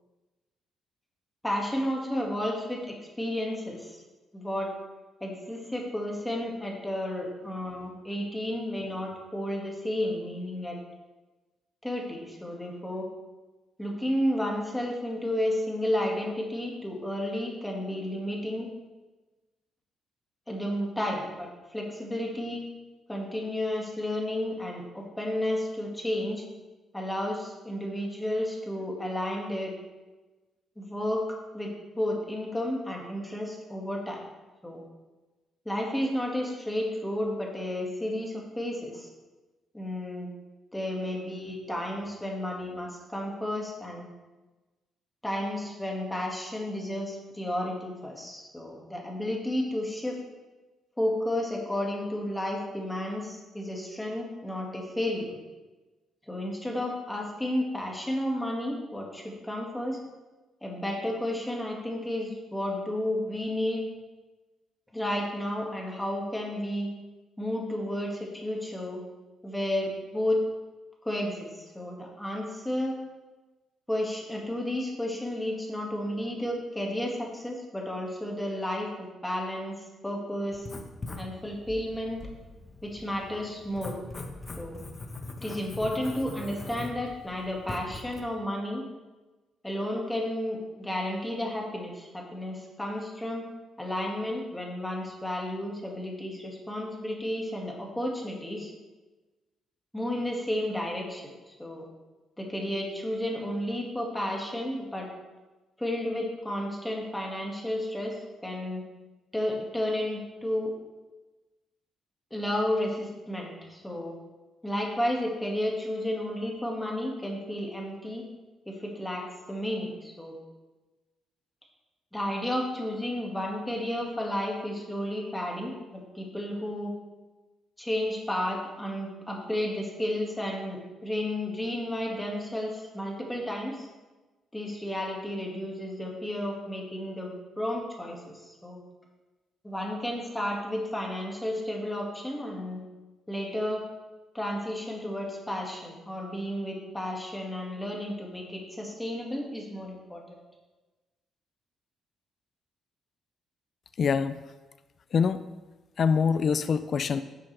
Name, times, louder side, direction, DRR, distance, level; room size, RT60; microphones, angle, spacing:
voice 1, 1.4-4.0 4.3-4.7 5.2-10.8 11.8-13.1 13.8-18.7 20.5-22.6 23.1-26.5 26.9-29.7 30.8-31.2 31.5-34.2 34.6-34.8 35.7-39.1 39.7-40.3 40.7-44.1 45.2-50.2 51.0-55.4 56.3-60.0 60.6-63.8 64.9-66.9 67.4-69.0 69.4-70.4 71.0-73.0 73.9-79.8 80.0-80.7 81.2-82.2 82.8-84.0 84.6-84.8 85.4-88.8 89.6-93.4 93.8-98.7 99.9-101.9 102.4-105.1 105.8-108.8 109.3-110.7 112.3-114.2 114.6-118.2 118.7-120.4 122.1-126.9 127.8-133.9 134.5-138.8 139.6-142.8 143.3-143.8 144.3-150.4, left 1 dB, 10° left, -1 dB, 2.1 m, -32 dB
Writing, 80.5-88.2, left 2 dB, 25° left, 1.2 m, -42 dB
voice 2, 154.0-154.4 155.1-155.4 156.0-157.2, left 6 dB, 50° left, 12 dB, 0.4 m, -24 dB
11.0 x 7.2 x 3.4 m, 1.2 s
cardioid pair, 90°, 0 cm